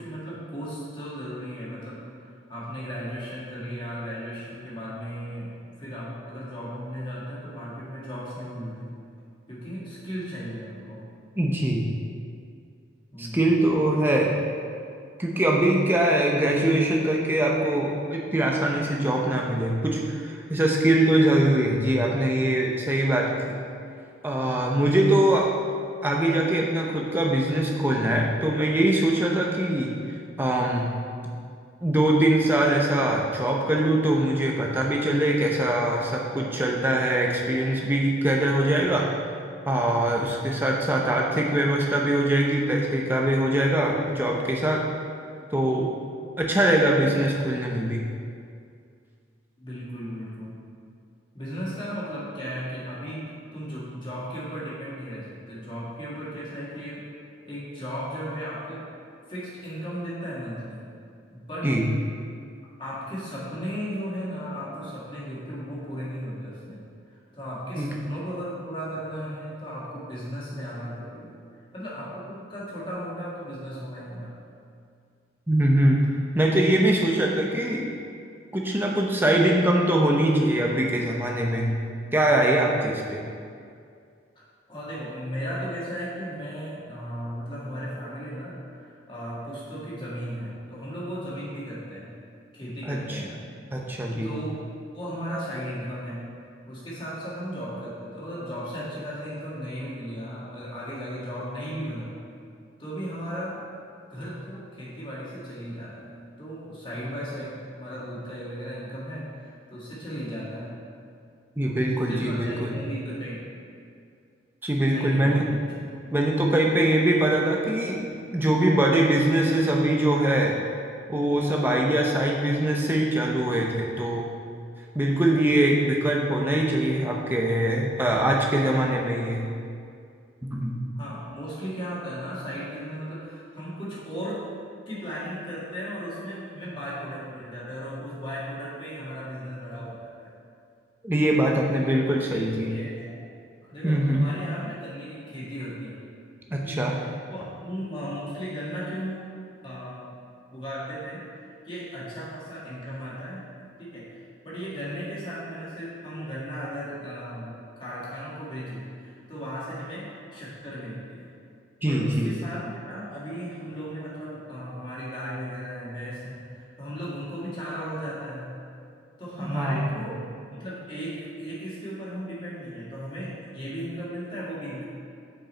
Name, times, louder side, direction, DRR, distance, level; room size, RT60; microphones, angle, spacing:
voice 1, 0.0-8.9 9.5-11.1 13.1-13.5 31.2-31.3 49.6-50.6 51.3-57.2 57.4-58.9 59.3-60.9 61.3-61.8 62.8-66.8 67.1-71.4 71.7-74.3 84.7-92.2 92.5-93.4 94.2-94.6 94.9-96.3 96.7-102.2 102.8-103.6 104.1-110.8 111.6-113.5 114.9-115.8 121.8-122.0 131.0-134.5 134.9-140.3 141.7-141.9 142.2-143.2 143.6-146.0 146.6-149.3 149.6-153.5 153.8-161.3 161.8-168.6 169.2-170.2 170.5-174.8, equal, 25° left, -8 dB, 1.9 m, -36 dB
voice 2, 11.4-11.8 13.2-14.4 15.2-23.6 24.2-25.5 26.0-29.9 30.4-30.9 31.8-39.1 39.7-44.8 45.5-45.9 46.4-48.0 61.6-61.9 67.8-68.0 75.5-76.0 76.3-77.8 78.5-81.7 82.1-83.2 92.9-93.2 93.7-94.3 111.6-112.7 114.6-115.4 116.1-118.0 118.3-120.6 121.1-124.3 124.9-129.4 130.4-130.8 141.0-142.7 143.8-144.3 146.5-146.9 161.8-162.3 169.4-170.0, right 1 dB, 10° right, -1 dB, 0.7 m, -23 dB
7.6 x 5.3 x 4.4 m, 2.3 s
head